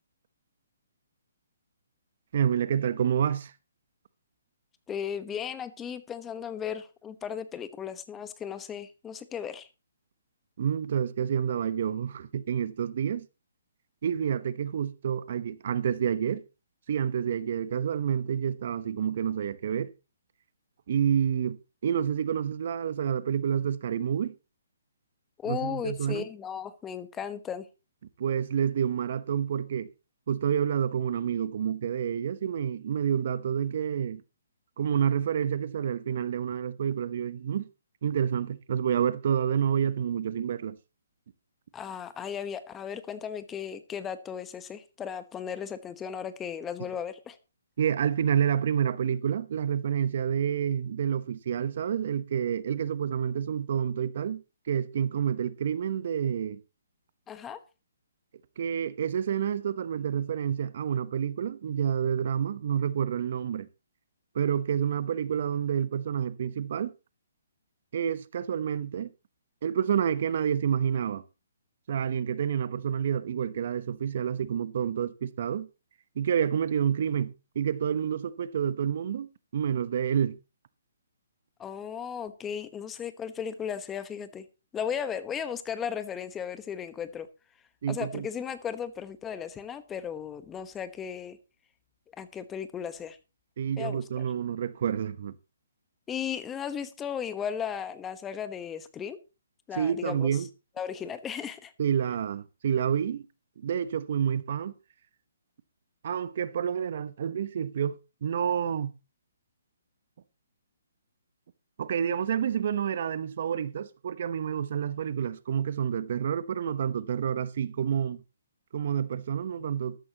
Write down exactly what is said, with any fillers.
Eh, Amelia, ¿qué tal? ¿Cómo vas? Eh, bien, aquí pensando en ver un par de películas, nada más que no sé, no sé qué ver. Mm, Entonces, que así andaba yo en estos días. Y fíjate que justo ayer- antes de ayer, sí, antes de ayer, casualmente yo estaba así como que no sabía qué ver. Y, y no sé si conoces la, la saga de películas de Scary Movie. No sé si te Uy, suenan. sí, no, me encantan. Pues les di un maratón porque justo había hablado con un amigo como que de ellas y me, me dio un dato de que, como una referencia que sale al final de una de las películas. Y yo dije, "Mm, interesante, las voy a ver todas de nuevo, ya tengo mucho sin verlas". Ah, ay, había, a ver, cuéntame qué, qué dato es ese para ponerles atención ahora que las vuelvo a ver. Que al final de la primera película, la referencia de, del oficial, ¿sabes? El que, el que supuestamente es un tonto y tal, que es quien comete el crimen de... Ajá. Que esa escena es totalmente referencia a una película ya de drama, no recuerdo el nombre, pero que es una película donde el personaje principal es casualmente el personaje que nadie se imaginaba. O sea, alguien que tenía una personalidad igual que la de su oficial, así como tonto, despistado, y que había cometido un crimen, y que todo el mundo sospechó de todo el mundo, menos de él. Oh, ok, no sé cuál película sea, fíjate. La voy a ver, voy a buscar la referencia a ver si la encuentro. O Sí, sea, porque porque sí me acuerdo perfecto de la escena, pero no sé a qué, a qué película sea. sí, Voy a yo justo buscar. no, no recuerdo. ¿Y no has visto igual la, la saga de Scream? La, Sí, digamos, también, la original. sí la, sí la vi. De hecho, fui muy fan, aunque por lo general, al principio, no. Ok, digamos que al principio no era de mis favoritas, porque a mí me gustan las películas como que son de terror, pero no tanto terror así como, como de personas, no tanto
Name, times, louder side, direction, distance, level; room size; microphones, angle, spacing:
voice 1, 2.3-3.5 10.6-13.3 14.0-16.4 16.9-19.9 20.9-24.3 25.5-26.2 28.2-29.9 30.3-34.2 34.8-37.7 38.0-40.8 47.8-54.4 54.7-56.6 58.6-63.7 64.3-66.9 67.9-69.1 69.6-71.2 71.9-75.7 76.2-79.3 79.5-80.4 87.8-88.3 93.6-95.3 99.7-100.4 101.8-103.2 103.6-104.7 106.0-108.9 111.8-118.2 118.7-120.0, right 8 dB, 55° right, 0.9 m, -28 dB
voice 2, 4.9-9.7 25.4-27.7 41.7-47.4 57.3-57.6 81.6-84.5 84.7-87.3 87.9-91.4 92.2-93.2 93.8-94.2 96.1-99.2 99.7-100.5 100.8-101.7, left 8 dB, 15° left, 1.1 m, -36 dB
13.0 x 13.0 x 2.9 m
hypercardioid pair, 140°, 0 cm